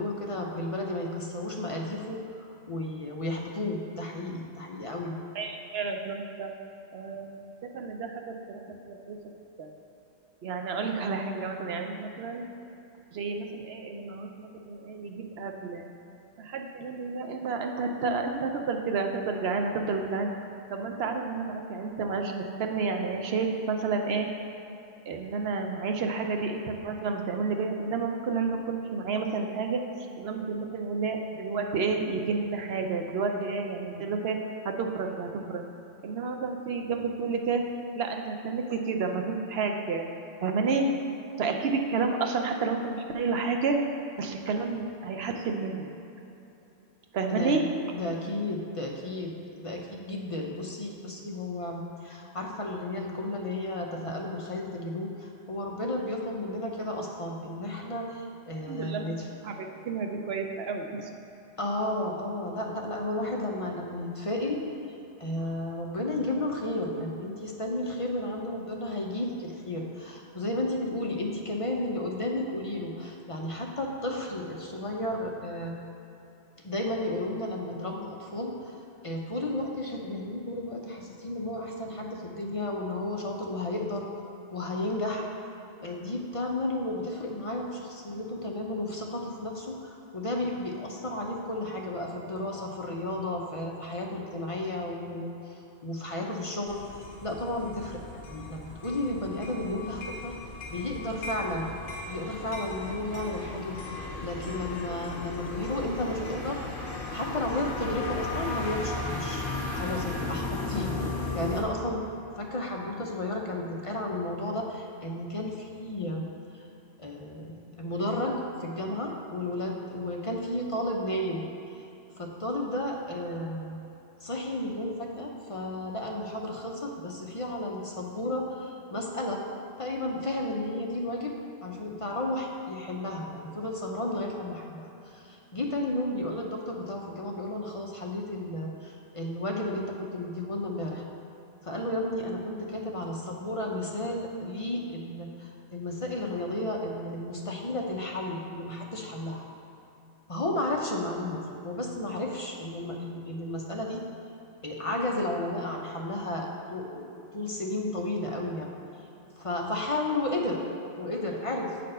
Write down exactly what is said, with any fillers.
كده بالبلدي ما يكسروش مقاديفه وي- ويحبطوه. ده حقيقي، ده حقيقي قوي. فعلا كلامك صح. آه، شايفة إن ده حاجة بصراحة كويسة جدا. يعني أقول لك على حاجة مثلا، يعني مثلا زي مثلا إيه المعروف مثلا إيه يجيب أكل، فحد يقول له لا أنت أنت أنت أنت هتفضل كده، هتفضل جعان، هتفضل جعان. طب ما أنت عارف إن أنا معاك، يعني أنت معاش مستني، يعني شايف مثلا إيه ان انا معيش الحاجه دي، انت مثلا بتعمل لي بيها، انما ممكن انا ما اكونش معايا مثلا حاجه، انما ممكن يقول لا دلوقتي ايه يجيب لنا حاجه دلوقتي، ايه يعني دلوقتي إيه هتفرج هتفرج. انما مثلا تيجي جنبك تقول لك ايه لا انت هتنك كده ما فيش حاجه، فاهماني؟ فاكيد الكلام اصلا حتى لو انت مش طايله حاجه، بس الكلام هيحسن منك، ده فاهماني؟ ده اكيد، ده اكيد، ده اكيد جدا. بصي بصي هو عارفه اللي هي الجمله اللي هي تساءلوا بالخير تجدوه. هو ربنا بيطلب مننا كده اصلا ان احنا الحمد آه لله انك نتف... حبيتي الكلمه دي كويسه قوي. اه اه لا لا لا، هو الواحد لما لما يتفائل آه ربنا يجيب له الخير. يعني انت استني الخير من عند ربنا هيجيلك الخير. وزي ما انت بتقولي انت كمان اللي قدامك قولي له. يعني حتى الطفل الصغير آه دايما يقولوا لنا لما تربوا اطفال آه، طول الوقت شجعوه، طول الوقت حسسين ان هو احسن حد في الدنيا وان هو شاطر وهيقدر وهينجح. آه، دي بتعمل وبتفرق معاه في شخصيته تماما وفي ثقته في نفسه. وده بي- بيأثر عليه في كل حاجة بقى، في الدراسة، في الرياضة، في في حياته الاجتماعية و- وفي حياته في الشغل. لا طبعا بتفرق. يعني لما تقولي للبني آدم ان انت هتقدر، بيقدر فعلا، بيقدر فعلا ان هو يعمل الحاجة دي. لكن لما لما تقولي له انت مش هتقدر، حتى لو هي بتغلطه اصلا هي مش مش خلاص انت احبطتيه. يعني انا اصلا فاكره حدوته صغيره كانت بتتقال عن الموضوع ده، ان كان في آه، مدرج في الجامعه والولاد، وكان في طالب نايم. فالطالب ده آه، صحي من النوم فجأة فلقى المحاضرة خلصت بس في على السبورة مسألة، تقريبا فهم إن هي دي الواجب عشان بتاع روح يحلها. يعني فضل سهران لغاية لما حلها. جه تاني يوم بيقول للدكتور بتاعه في الجامعه، بيقول له انا خلاص حليت ال- الواجب اللي انت كنت مديه لنا امبارح. فقال له يا ابني انا كنت كاتب على السبوره مثال لل- للمسائل الرياضيه المستحيله الحل اللي محدش حلها. فهو ما عرفش المعلومه دي، هو بس ما عرفش ان الم- ان إن المساله دي عجز العلماء عن حلها طو- طول سنين طويله قوي يعني. ف- فحاول وقدر، وقدر عرف.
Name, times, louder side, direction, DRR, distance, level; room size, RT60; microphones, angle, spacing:
voice 1, 0.0-5.2 47.3-47.5 47.9-59.3 61.6-64.6 64.9-75.7 76.6-78.8 79.0-84.1 84.5-85.3 85.8-96.8 97.2-100.4 100.7-101.7 102.1-103.9 104.2-106.6 107.1-110.9 111.3-112.0 112.4-116.3 116.6-116.7 117.0-121.9 122.2-123.9 124.2-129.4 129.8-131.3 131.6-141.0 141.6-149.5 150.3-154.0 154.6-158.7 159.4-160.6 161.0-161.7, left 1 dB, 40° left, 0 dB, 0.6 m, -33 dB
voice 2, 5.3-6.5 6.9-9.2 9.6-9.7 10.4-12.5 13.1-15.9 16.4-20.3 20.7-24.3 25.1-34.4 34.6-35.6 36.0-37.6 38.0-40.1 40.4-40.9 41.4-45.9 47.1-47.6 58.7-59.1 59.4-61.1, right 4 dB, 70° right, 3 dB, 0.9 m, -30 dB
sound 1, 96.7-111.6, left 3 dB, 55° left, 1.1 m, -36 dB
7.6 x 4.2 x 5.4 m, 2.8 s
omnidirectional pair, 1.1 m